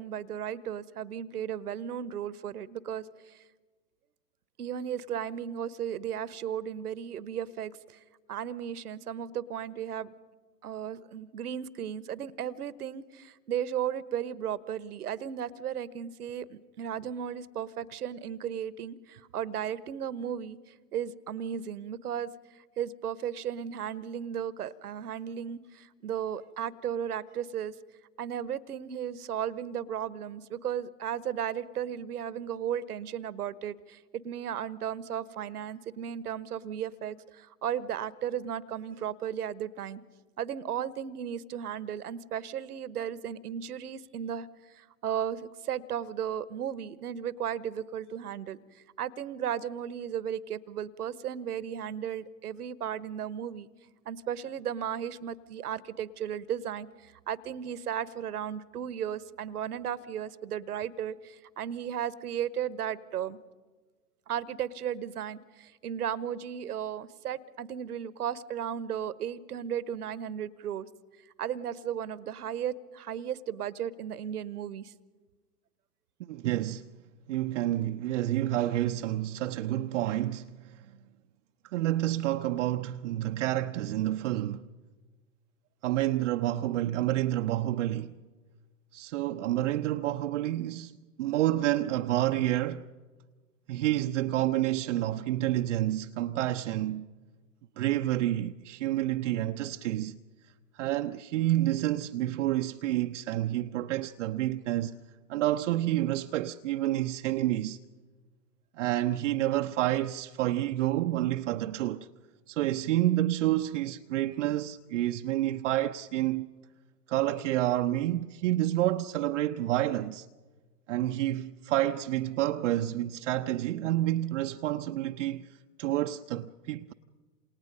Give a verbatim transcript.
by the writers have been played a well-known role for it, because even his climbing also they have showed in very V F X animation. Some of the point we have uh, green screens. I think everything they showed it very properly. I think that's where I can say Rajamouli's perfection in creating or directing a movie is amazing, because his perfection in handling the co- uh, handling the actor or actresses and everything, he is solving the problems, because as a director he'll be having a whole tension about it. It may in terms of finance, it may in terms of V F X, or if the actor is not coming properly at the time. I think all thing he needs to handle, and especially if there is an injuries in the uh, set of the movie, then it will be quite difficult to handle. I think Rajamouli is a very capable person where he handled every part in the movie, and especially the Maheshmati architectural design. I think he sat for around two years and one and a half years with the writer, and he has created that. Uh, architectural design in Ramoji uh, set. I think it will cost around uh, eight hundred to nine hundred crores. I think that's the one of the highest highest budget in the Indian movies. Yes, you can. Yes, you have gave some such a good points. And let us talk about the characters in the film. Amarendra Bahubali. Amarendra Bahubali. So Amarendra Bahubali is more than a warrior. He is the combination of intelligence, compassion, bravery, humility, and justice. And he listens before he speaks, and he protects the weakness, and also he respects even his enemies. And he never fights for ego, only for the truth. So a scene that shows his greatness is when he fights in Kalaki army. He does not celebrate violence, and he fights with purpose, with strategy, and with responsibility towards the people.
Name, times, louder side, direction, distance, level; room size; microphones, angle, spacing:
voice 1, 0.0-3.4 4.6-8.0 8.3-10.1 10.6-22.3 22.8-27.7 28.2-40.0 40.4-53.7 54.1-63.4 64.3-70.9 71.4-74.9, right 9 dB, 70° right, 1.2 m, -35 dB
voice 2, 76.2-76.9 77.3-80.9 81.6-84.6 85.8-88.1 88.9-92.9 93.7-97.1 97.8-100.2 100.7-105.0 105.3-107.8 108.8-112.1 112.5-116.5 117.1-120.3 120.9-126.9, right 14 dB, 50° right, 0.7 m, -29 dB
28.0 x 28.0 x 5.3 m
hypercardioid pair, 115°, 48 cm